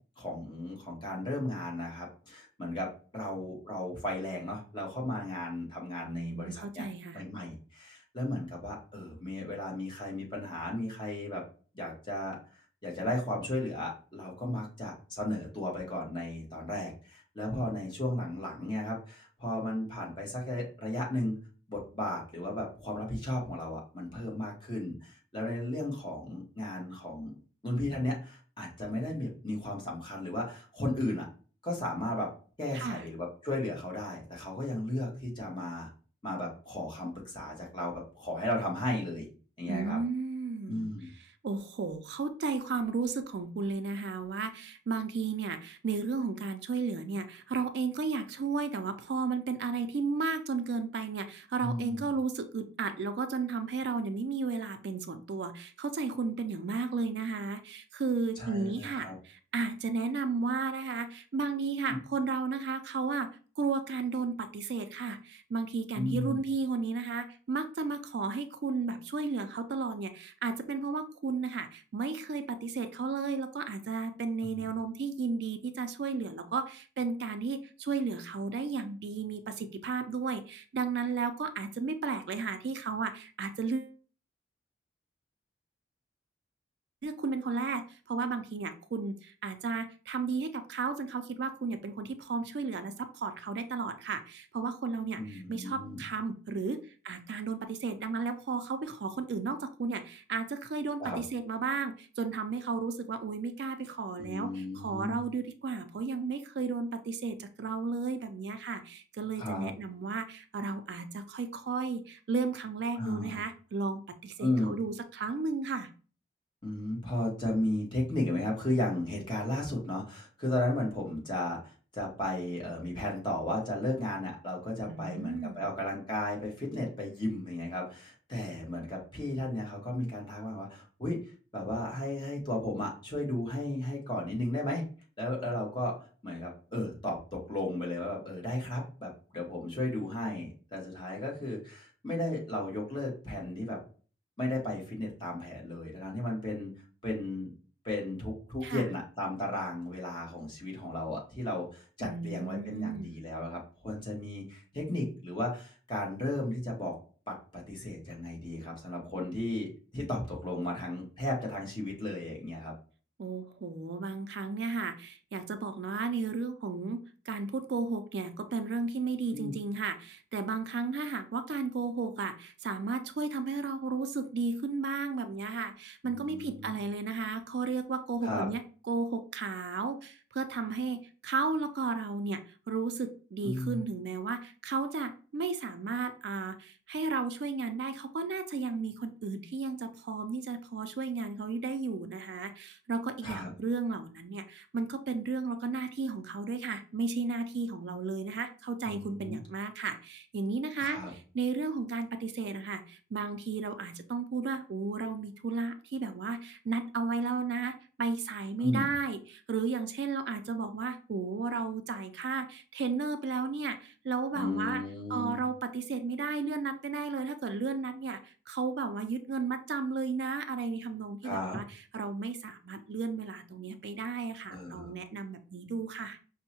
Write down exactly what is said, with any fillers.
ของของการเริ่มงานนะครับเหมือนกับเราเราไฟแรงเนาะเราเข้ามางานทำงานในบริษัเข้าใจทเนี่ยค่ะใหม่ๆแล้วเหมือนกับว่าเอ่อมีเวลามีใครมีปัญหามีใครแบบอยากจะอยากจะได้ความช่วยเหลือเราก็มักจะเสนอตัวไปก่อนในตอนแรกแล้วพอในช่วงหลังๆเนี่ยครับพอมันผ่านไปสักระระยะหนึ่งบทบาทหรือว่าแบบความรับผิดชอบของเราอะมันเพิ่มมากขึ้นแล้วในเรื่องของงานของรุ่นพี่ท่านเนี้ย อาจจะไม่ได้แบบมีความสำคัญหรือว่าคนอื่นอะก็สามารถแบบแก้ไขค่ะหรือแบบช่วยเหลือเขาได้แต่เขาก็ยังเลือกที่จะมามาแบบขอคำปรึกษาจากเราแบบขอให้เราทำให้เลยอย่างอืเงี้ยครับม อืมโอ้โฮเข้าใจความรู้สึกของคุณเลยนะคะว่าบางทีเนี่ยในเรื่องของการช่วยเหลือเนี่ยเราเองก็อยากช่วยแต่ว่าพอมันเป็นอะไรที่มากจนเกินไปเนี่ยเราอืมเองก็รู้สึกอึดอัดแล้วก็จนทำให้เราเนี่ยไม่มีเวลาเป็นส่วนตัวเข้าใจคุณเป็นอย่างมากเลยนะคะคือใช่อย่างงี้ค่ะเลยครับอาจจะแนะนำว่านะคะบางทีค่ะอืมคนเรานะคะเขาอะกลัวการโดนปฏิเสธค่ะบางทีการอืที่รุ่นมพี่คนนี้นะคะมักจะมาขอให้คุณแบบช่วยเหลือเขาตลอดเนี่ย อาจจะเป็นเพราะว่าคุณน่ะค่ะไม่เคยปฏิเสธเขาเลยแล้วก็อาจจะเป็นในอืแนวโน้มมที่ยินดีที่จะช่วยเหลือแล้วก็เป็นการที่ช่วยเหลือเขาได้อย่างดีมีประสิทธิภาพด้วยดังนั้นแล้วก็อาจจะไม่แปลกเลยค่ะที่เขาอะอาจจะเลือก เลือกคุณเป็นคนแรก เพราะว่าบางทีเนี่ยคุณอาจจะทำดีให้กับเขาจนเขาคิดว่าคุณเนี่ยเป็นคนที่พร้อมช่วยเหลือและซัปพอร์ตเขาได้ตลอดค่ะเพราะว่าคนเราเนี่ยอืไม่ชอบมคำหรืออ่าการโดนปฏิเสธดังนั้นแล้วพอเขาไปขอคนอื่นนอกจากคุณเนี่ยอาจจะเคยโดนครับปฏิเสธมาบ้างจนทำให้เขารู้สึกว่าอุ๊ยไม่กล้าไปขออืแล้วขอเราดูมดีกว่าเพราะยังไม่เคยโดนปฏิเสธจากเราเลยแบบเนี้ยค่ะก็เลยจะครับแนะนำว่าเราอาจจะค่อยๆเริ่มครั้งแรกดูนะอาคะลองปฏิเสธอืม เขาดูสักครั้งหนึ่งค่ะอืมพอจะมีเทคนิคไหมครับคืออย่างเหตุการณ์ล่าสุดเนาะคือตอนนั้นเหมือนผมจะจะไปเอ่อมีแพลนต่อว่าจะเลิกงานเนี่ยเราก็จะอืไปเหมือนกับไปอมอกกำลังกายไปฟิตเนสไปยิมอย่างเงี้ยครับแต่เหมือนกับพี่ท่านเนี้ยเขาก็มีการทักมาว่าอุ๊ยแบบว่าให้ให้ตัวผมอะช่วยดูให้ให้ก่อนนิดหนึ่งได้ไหมแล้วแล้วเราก็เหมือนกับเออตอบตกลงไปเลยว่าแบบเออได้ครับแบบเดี๋ยวผมช่วยดูให้แต่สุดท้ายก็คือไม่ได้เรายกเลิกแพลนที่แบบ ไม่ได้ไปฟิตเนสตามแผนเลยทั้งๆที่มันเป็นเป็นเป็นทุกทุกค่ะเย็นน่ะตามตารางเวลาของชีวิตของเราอะที่เราจัดอืเรียงไว้เป็นอย่างดีม แล้วอะครับควรจะมีเทคนิคหรือว่าการเริ่มที่จะบอกปัดปฏิเสธยังไงดีครับสำหรับคนที่ที่ตอบตกลงมาทั้งแทบจะทั้งชีวิตเลยอย่างเงี้ยครับโอ้โฮบางครั้งเนี่ยค่ะอยากจะบอกนะว่าในเรื่องของการพูดโกหกเนี่ยก็เป็นเรื่องที่ไม่ดีจอืมริงๆค่ะแต่บางครั้งถ้าหากว่าการโกหกอะสามารถช่วยทำให้เรารู้สึกดีขึ้นบ้างแบบเนี้ยค่ะมัอืนก็ไม่ผิดอะไรมเลยนะคะเขาเรียกว่าโกหครับกแบบเนี้ยโกหกขาวเพื่อทำให้เขาแล้วก็เราเนี่ยรู้สึกดีอืมขึ้นถึงแม้ว่าเขาจะไม่สามารถอ่าให้เราช่วยงานได้เขาก็น่าจะยังมีคนอื่นที่ยังจะพร้อมที่จะพอช่วยงานเขายได้อยู่นะคะ แล้วก็อีกอย่างครับเรื่องเหล่านั้นเนี่ยมันก็เป็นเรื่องแล้วก็หน้าที่ของเขาด้วยค่ะไม่ใช่หน้าที่ของเราเลยนะคะเข้าใจอืคุณเป็นอมย่างมากค่ะอย่างนี้นะคะครับในเรื่องของการปฏิเสธอะค่ะบางทีเราอาจจะต้องพูดว่าโอ้เรามีธุระที่แบบว่านัดเอาไว้แล้วนะไปสายไม่อืมได้หรืออย่างเช่นเราอาจจะบอกว่าโอ้โฮเราจ่ายค่าเทรนเนอร์ไปแล้วเนี่ยแล้วแบอืบว่าเอ่อเรามปฏิเสธไม่ได้เลื่อนนัดไม่ได้เลยถ้าเกิดเลื่อนนัดเนี่ยเขาแบบว่ายึดเงินมัดจำเลยนะอะไรในทำนองคที่แบบว่ารับ เราไม่สามารถเลื่อนเวลาตรงเนี้ยไปได้อะค่ะเออลองแนะนำแบบนี้ดูค่ะ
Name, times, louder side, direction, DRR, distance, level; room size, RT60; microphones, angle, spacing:
voice 1, 0.2-6.8 7.1-11.4 11.7-21.3 21.7-27.3 27.6-31.3 31.6-32.3 32.6-35.9 36.2-39.3 39.6-40.0 40.7-41.1 51.6-52.1 58.4-59.1 65.9-66.4 74.4-74.6 95.2-96.0 101.0-101.2 104.2-105.2 109.4-109.7 113.0-113.4 114.4-114.8 116.6-134.8 135.2-143.8 144.4-146.7 147.0-147.5 147.8-157.0 157.3-162.7 169.3-169.5 176.0-176.7 178.2-178.5 183.4-183.8 193.2-193.5 198.8-199.4 200.8-201.1 208.6-208.9 214.3-215.4 221.2-221.6 224.5-224.9, left 1 dB, 25° left, -1 dB, 1.0 m, -35 dB
voice 2, 6.1-7.2 32.7-33.0 39.6-40.9 41.4-63.3 63.6-84.0 87.0-96.8 97.0-115.9 124.9-125.6 148.6-148.9 152.0-153.3 163.2-214.8 215.1-221.6 221.9-226.2, right 4 dB, 65° right, 9 dB, 0.4 m, -34 dB
5.2 x 2.1 x 2.8 m, 0.38 s
head